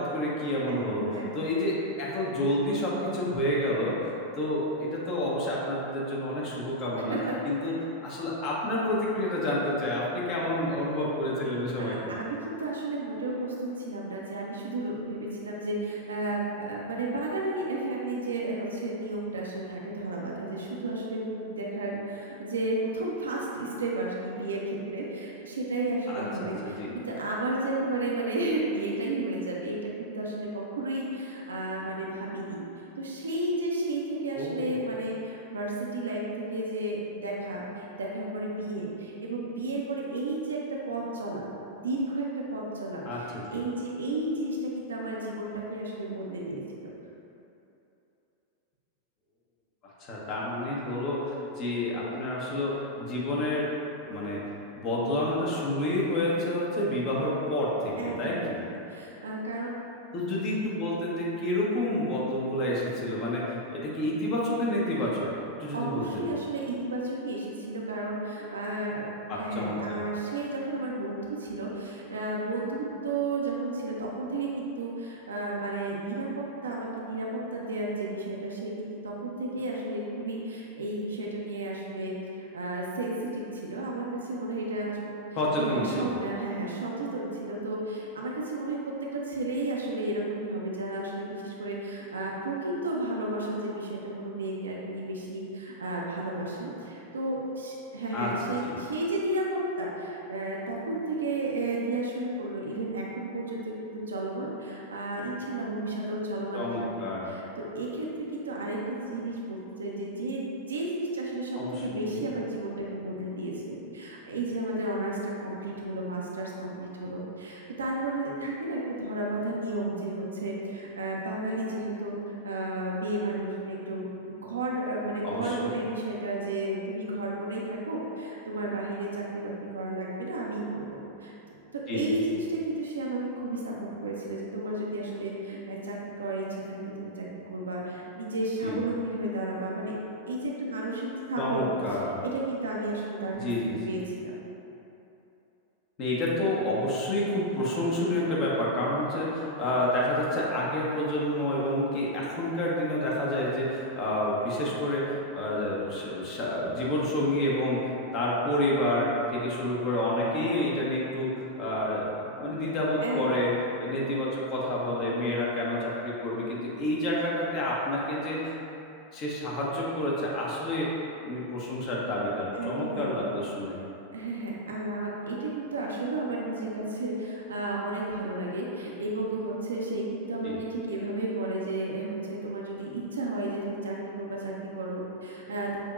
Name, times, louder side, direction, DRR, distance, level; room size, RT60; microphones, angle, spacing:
voice 1, 0.0-1.0 1.3-7.2 7.4-7.7 8.0-12.2 26.1-26.9 34.3-34.8 43.0-43.6 49.8-53.7 54.1-54.4 54.7-58.6 60.1-65.3 65.6-66.3 69.3-70.0 85.3-86.2 98.1-98.3 98.6-98.7 106.5-107.3 111.6-112.2 125.2-125.6 131.9-132.1 138.6-138.8 141.4-142.2 143.3-143.8 146.0-163.5 163.8-168.6 169.1-170.9 171.2-173.8 180.4-180.6, left 1 dB, 35° left, -5 dB, 0.9 m, -29 dB
voice 2, 0.7-1.5 7.1-7.5 11.8-41.4 41.8-46.9 58.0-59.7 65.2-65.3 65.7-85.0 85.6-106.9 107.3-131.3 131.7-139.9 140.3-141.7 142.2-144.3 163.0-163.2 163.8-163.9 172.5-173.1 174.1-185.8, right 2 dB, 70° right, -2 dB, 0.6 m, -33 dB
6.2 x 2.8 x 2.4 m, 2.9 s
figure-of-eight pair, 90°, 0 cm